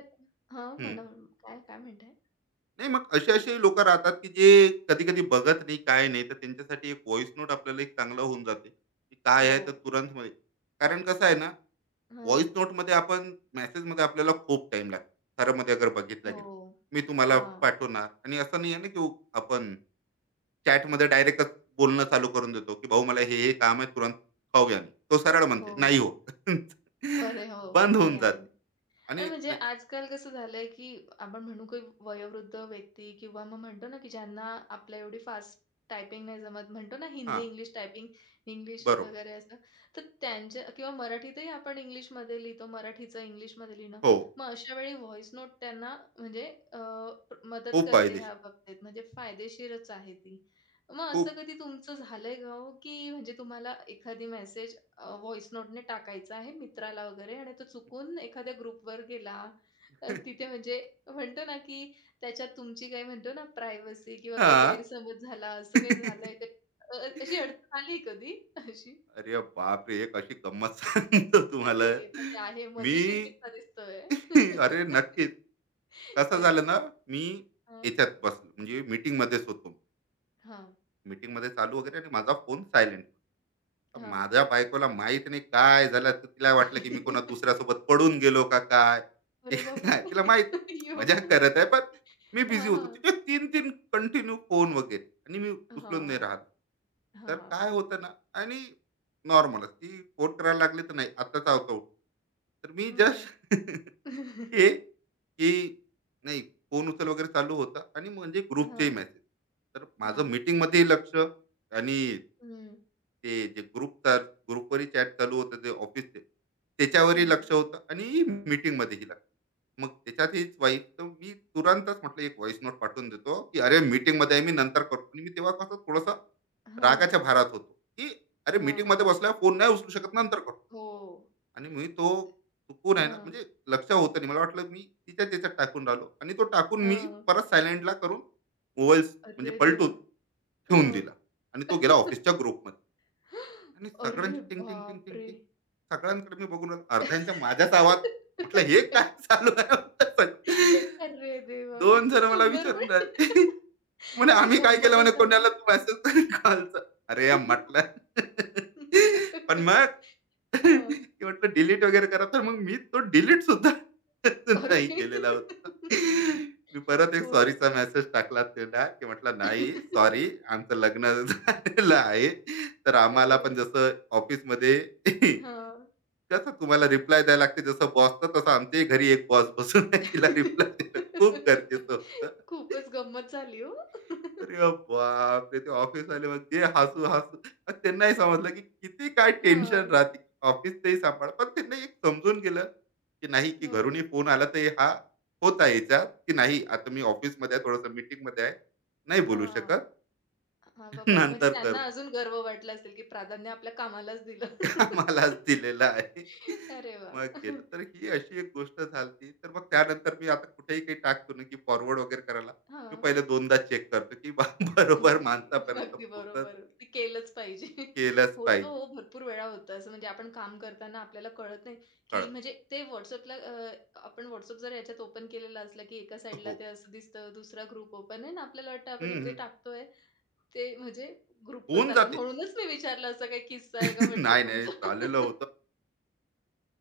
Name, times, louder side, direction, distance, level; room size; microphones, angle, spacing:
voice 1, 0.0-2.1 9.4-9.7 12.1-12.4 16.2-16.7 17.3-17.7 25.6-26.1 27.1-27.8 28.1-28.5 29.0-35.5 35.9-44.0 44.4-47.1 47.4-48.4 48.7-50.4 50.9-59.5 59.8-66.3 66.9-69.0 71.7-74.8 75.9-76.6 77.7-77.9 80.4-80.7 83.9-84.3 86.6-86.8 89.4-90.1 90.7-91.3 92.5-93.0 95.7-96.3 97.1-97.5 102.8-103.2 104.0-104.6 108.6-108.9 110.0-110.3 112.4-112.8 117.1-117.4 126.7-127.2 128.5-129.1 130.7-131.2 131.6-131.8 133.0-133.3 136.8-137.2 139.2-139.9 140.7-141.0 141.7-141.8 143.3-145.4 147.0-147.6 148.5-148.6 150.4-152.0 152.3-152.9 154.0-155.5 157.3-157.4 158.8-159.2 160.0-160.1 160.6-160.9 164.5-165.0 165.8-166.1 166.7-166.8 167.2-167.6 169.4-169.9 173.1-173.5 175.4-175.9 180.0-180.4 181.1-181.4 182.0-183.8 184.4-184.5 189.4-189.9 193.6-194.0 199.3-199.8 200.8-204.6 206.3-207.6 212.7-213.0 215.0-215.4 215.7-216.7 216.9-230.1 230.5-235.1, left 2 dB, 25° left, 0.9 m, -40 dB
voice 2, 2.8-6.5 6.8-8.6 9.2-9.6 9.9-10.3 10.8-11.5 12.2-15.0 15.4-16.3 16.9-19.8 20.7-21.5 21.8-24.1 24.5-26.1 26.5-26.6 27.0-27.3 27.7-28.3 29.1-29.3 37.3-37.4 38.9-39.0 44.0-44.2 47.7-48.1 51.1-51.2 60.1-60.2 64.4-64.8 65.7-65.8 67.3-67.4 69.3-72.4 72.8-73.3 74.1-75.3 76.2-77.4 77.8-78.3 78.6-79.7 81.1-83.0 84.0-87.0 87.4-89.0 89.5-90.4 91.1-91.8 92.3-92.8 93.0-95.0 95.3-95.6 95.9-96.4 97.3-98.7 99.2-101.8 102.7-103.8 104.5-104.8 105.4-105.7 106.2-106.4 106.7-109.0 110.0-111.3 111.7-112.2 113.2-113.5 113.7-115.9 116.8-119.0 119.8-119.9 120.2-124.8 125.1-125.5 125.9-126.2 126.8-127.5 128.0-128.1 128.5-130.4 131.6-132.2 132.8-134.8 135.2-138.2 138.8-139.0 139.4-139.9 140.7-141.1 141.5-142.5 144.2-145.2 145.9-148.0 148.5-150.9 151.8-153.5 154.2-156.7 157.1-157.8 158.9-159.9 160.5-163.8 164.2-164.9 165.2-165.4 165.9-166.5 166.7-175.4 176.3-180.4 181.2-181.6 181.9-182.0 184.5-187.2 187.8-188.6 189.0-190.1 190.4-192.7 193.2-195.0 195.4-198.5 199.1-199.8 201.1-201.8 204.6-206.0 206.5-206.7 207.1-210.4 210.7-212.5 213.0-215.8 216.3-216.4 218.0-218.6 222.1-222.3 226.5-226.6 229.0-229.3 231.7-232.0 233.8-235.4, right 5 dB, 85° right, 0.5 m, -25 dB
6.4 x 3.8 x 4.9 m
head